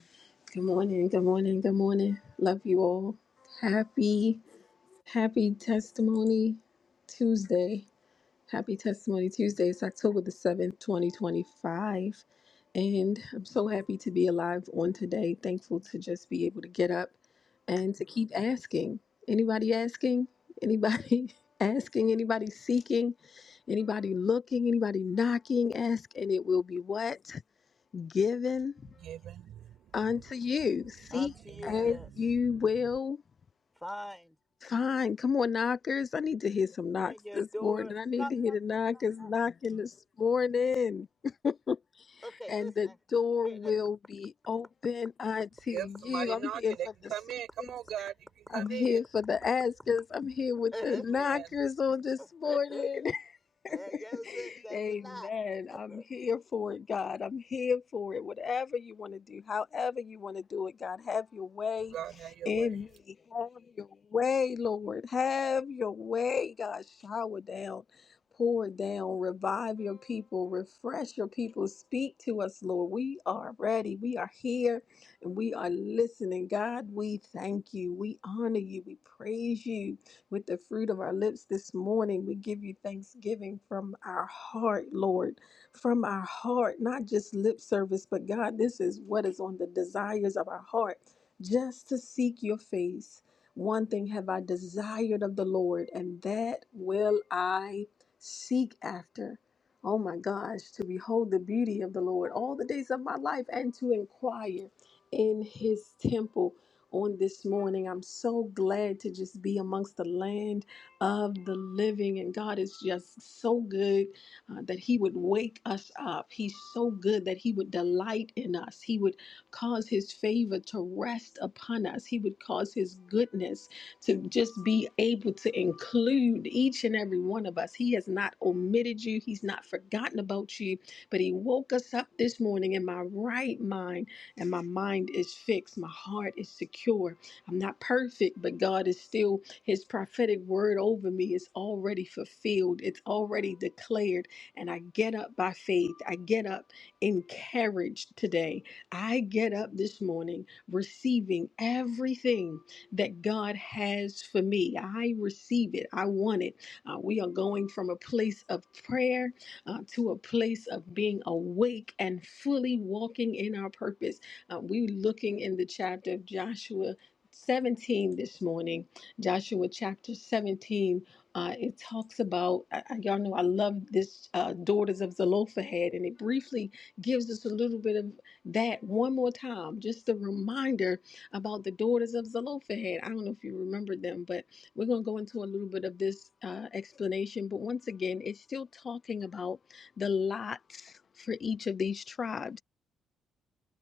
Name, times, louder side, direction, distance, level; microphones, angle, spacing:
voice 1, 0.6-2.2 2.4-3.1 3.6-4.3 5.1-6.5 7.2-7.8 8.5-12.1 12.8-15.8 16.1-16.5 16.8-17.1 17.7-19.0 19.3-20.3 20.6-21.3 21.6-23.1 23.7-27.1 27.9-28.7 29.9-30.8 31.1-31.3 31.7-33.2 34.7-39.9 40.2-41.0 42.5-44.0 44.5-45.8 46.1-46.7 48.5-52.2 52.4-53.0 54.3-54.4 54.7-55.9 56.2-58.6 59.5-59.9 60.2-61.9 62.5-62.8 63.3-63.5 64.1-66.8 67.1-67.8 68.4-74.8 75.2-78.7 79.3-79.9 80.3-82.6 82.8-83.0 83.3-84.3 84.5-85.3 85.8-87.9 88.1-90.4 90.7-90.9 91.5-93.0 93.6-97.8 98.5-99.3 99.8-100.6 100.9-104.6 105.1-105.8 106.0-106.5 106.9-108.9 109.4-110.6 111.0-113.0 113.4-114.1 114.9-116.5 116.8-118.6 118.9-119.1 119.6-121.2 121.7-122.9 123.1-123.5 124.1-129.6 129.9-130.8 131.1-134.0 134.4-136.3 136.9-137.1 137.5-139.4 139.7-142.0 142.4-143.5 143.9-144.2 144.6-146.6 147.0-147.2 147.5-147.9 148.3-148.6 148.9-150.4 150.7-152.6 153.0-156.5 156.9-158.6 158.9-159.3 159.7-162.2 162.5-164.1 164.5-166.9 167.5-168.8 169.2-169.9 170.3-171.0 171.4-174.1 174.3-176.7 177.1-178.1 178.5-181.0 181.3-184.4 184.8-185.7 186.0-186.1 186.4-186.6 187.0-188.2 188.5-189.6 190.0-190.6 191.3-192.5, left 6 dB, 45° left, 0.4 m, -31 dB
voice 2, 29.0-29.6 30.0-30.4 30.8-31.0 31.3-32.9 45.7-49.0 50.8-51.5 61.9-62.8, right 10 dB, 75° right, 6.7 m, -40 dB
voice 3, 31.1-32.1 33.8-34.4 37.0-38.5 38.9-39.3 42.2-42.9 43.4-43.7 50.7-51.0 52.2-52.8 53.7-55.3 55.7-56.0, left 1 dB, 5° left, 6.0 m, -42 dB
cardioid pair, 90°, 0 cm